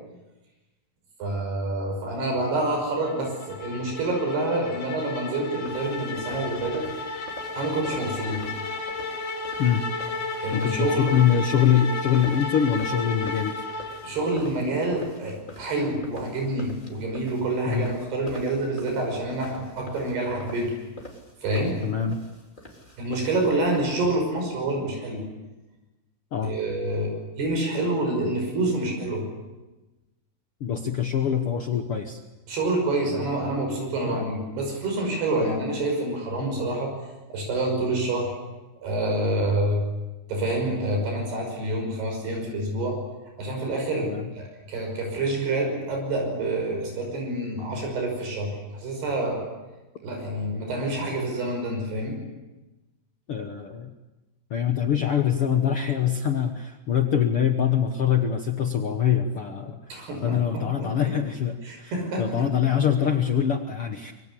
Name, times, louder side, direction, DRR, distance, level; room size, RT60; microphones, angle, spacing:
voice 1, 1.2-6.9 7.6-8.4 10.4-11.2 14.0-20.7 21.4-21.8 23.0-25.2 26.4-29.3 32.5-36.9 37.3-38.3 38.8-39.8 40.3-43.0 43.4-49.4 50.0-52.2 59.9-61.1 61.6-62.5, right 2 dB, 80° right, 2 dB, 7.7 m, -27 dB
sound 1, 3.1-14.4, left 3 dB, 45° left, 2.7 m, -33 dB
sound 2, 5.6-24.1, equal, 10° left, 3.6 m, -46 dB
voice 2, 10.5-13.6 17.7-17.9 21.8-22.2 26.3-26.5 30.6-32.2 34.1-34.3 35.4-35.5 44.0-44.3 53.3-53.9 54.5-61.9 62.2-64.1, left 8 dB, 75° left, 6 dB, 1.2 m, -24 dB
26.5 x 23.5 x 8.4 m, 1.1 s
omnidirectional pair, 4.6 m